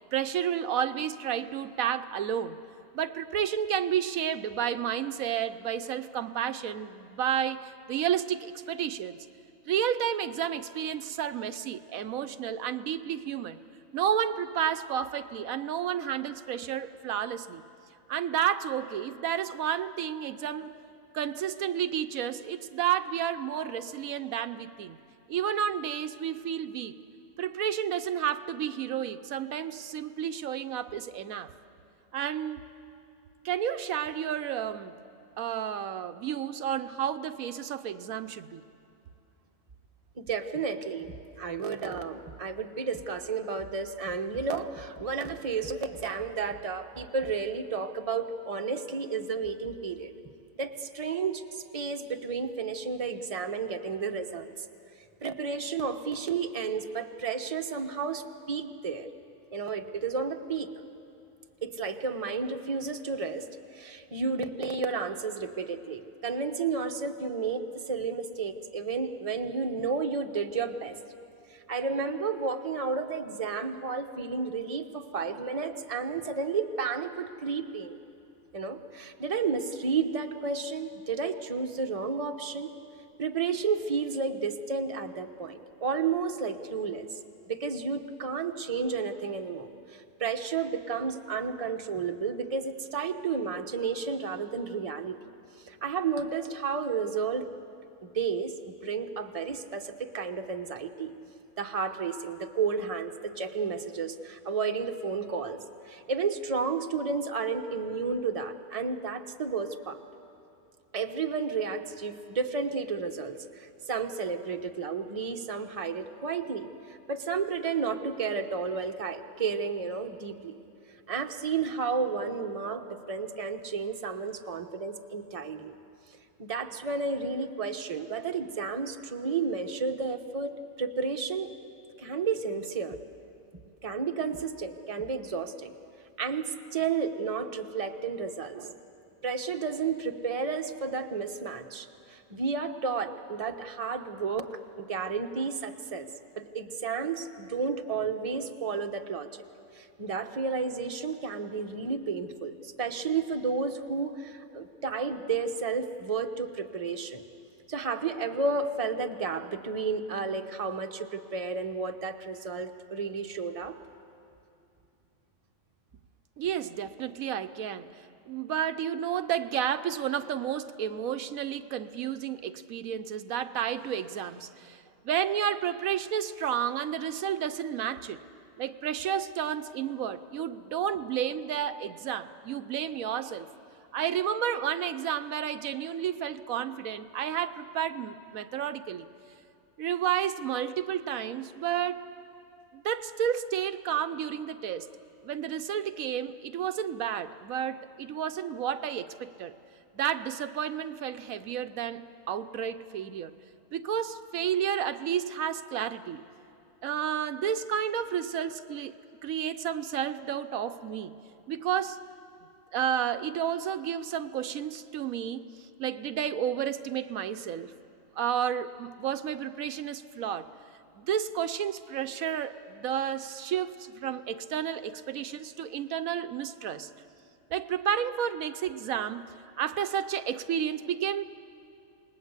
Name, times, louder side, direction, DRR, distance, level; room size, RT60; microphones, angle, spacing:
voice 1, 0.1-2.6 2.9-9.2 9.7-13.6 13.9-17.6 18.1-20.7 21.1-25.0 25.3-26.9 27.4-31.5 32.1-32.7 33.4-35.0 35.4-38.6 166.4-178.2 178.6-183.5 183.9-189.1 189.8-192.0 192.7-194.9 195.2-199.5 199.9-203.3 203.7-206.2 206.8-211.2 211.5-212.0 212.7-215.5 215.8-217.7 218.2-220.5 221.0-226.9 227.5-229.3 229.6-231.2, right 9 dB, 90° right, 10 dB, 1.2 m, -31 dB
voice 2, 40.2-50.1 50.6-54.7 55.2-59.1 59.5-60.7 61.6-71.0 71.5-78.0 78.5-82.7 83.2-87.2 87.5-95.3 95.6-97.5 98.0-101.1 101.6-110.0 110.9-120.6 121.1-125.8 126.4-131.5 132.0-133.0 133.8-135.7 136.2-138.8 139.2-144.5 144.8-146.1 146.4-149.4 149.7-157.2 157.7-163.8, right 5 dB, 30° right, 5 dB, 0.9 m, -32 dB
28.0 x 19.5 x 8.1 m, 2.6 s
omnidirectional pair, 1.4 m